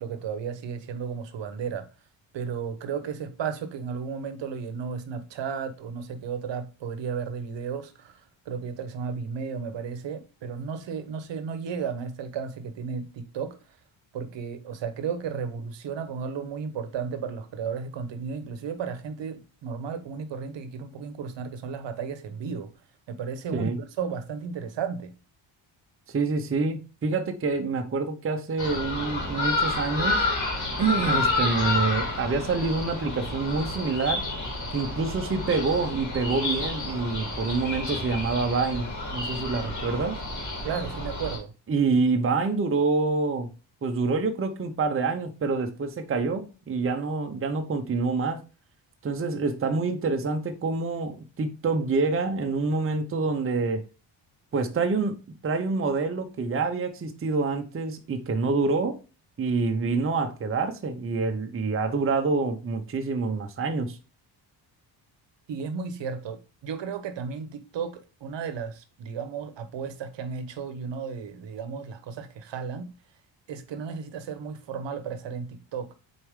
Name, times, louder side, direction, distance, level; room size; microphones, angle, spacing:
voice 1, 0.0-1.9 2.3-13.6 14.1-22.7 23.1-23.7 24.0-25.1 40.6-41.5 65.5-72.9 73.5-75.9, right 6 dB, 65° right, 1.1 m, -34 dB
voice 2, 26.1-30.3 30.8-34.2 34.7-40.2 41.7-43.5 43.8-48.4 49.0-53.9 54.5-59.0 59.4-64.0, right 4 dB, 30° right, 0.8 m, -27 dB
sound 1, 28.6-41.4, left 2 dB, 40° left, 3.2 m, -30 dB
6.7 x 4.4 x 3.7 m
cardioid pair, 110°, 46 cm